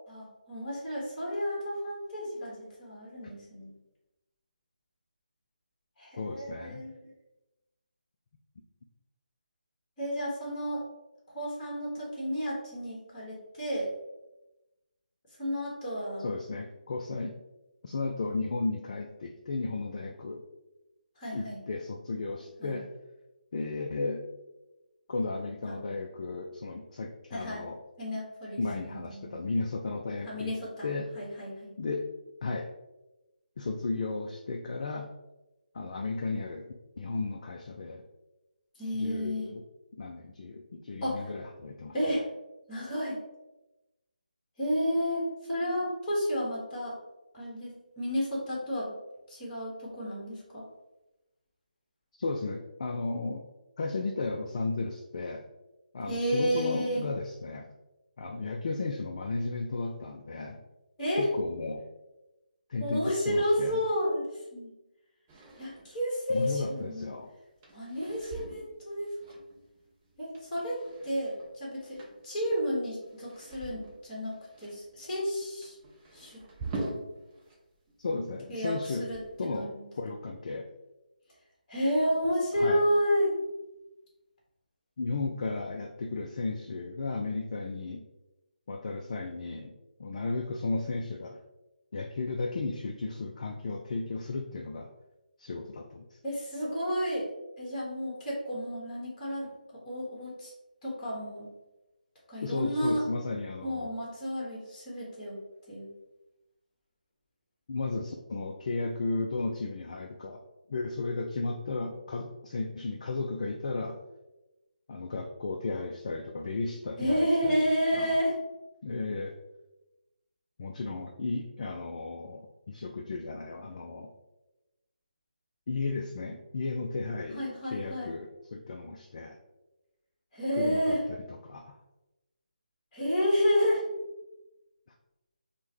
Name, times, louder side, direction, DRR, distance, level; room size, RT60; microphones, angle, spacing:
voice 1, 0.1-3.7 6.0-7.1 10.0-10.8 11.3-13.9 15.4-16.2 21.2-21.6 22.6-22.8 25.7-25.8 27.3-27.6 28.0-29.4 30.3-30.9 31.1-31.7 38.8-39.5 41.0-41.3 41.9-42.2 42.7-43.2 44.6-46.9 47.3-48.9 49.3-50.6 56.1-57.0 61.0-61.3 62.8-64.7 65.6-67.1 67.7-69.1 70.2-72.0 72.2-75.8 76.1-76.4 76.7-77.0 78.5-79.8 81.7-83.4 96.2-97.3 97.6-99.5 99.8-100.5 100.8-101.5 102.3-103.0 103.6-105.4 105.7-105.9 117.0-118.4 127.4-128.1 130.3-131.0 132.9-133.8, equal, 20° left, -5 dB, 1.5 m, -31 dB
voice 2, 6.2-6.8 16.2-17.4 17.8-20.4 21.3-22.9 23.5-24.2 25.1-27.8 28.6-30.5 30.8-31.1 31.8-32.1 32.4-32.7 33.6-35.1 35.7-36.7 37.0-38.0 38.9-39.6 40.0-41.9 52.2-53.4 53.8-55.4 55.9-57.7 58.2-60.6 61.2-61.9 62.7-63.8 66.3-67.3 78.0-79.1 79.4-80.7 82.6-82.8 85.0-88.0 88.7-89.7 90.0-91.4 91.9-94.9 95.4-96.2 102.4-104.0 107.7-110.4 110.7-114.0 114.9-117.6 117.9-118.2 118.8-119.3 120.6-124.1 125.7-129.4 130.6-131.8, left 3 dB, 45° left, 3 dB, 0.4 m, -34 dB
sound 1, 65.3-77.6 77.9-79.5, right 2 dB, 15° right, 0.5 m, -45 dB
5.3 x 2.2 x 3.0 m, 0.99 s
figure-of-eight pair, 155°, 5 cm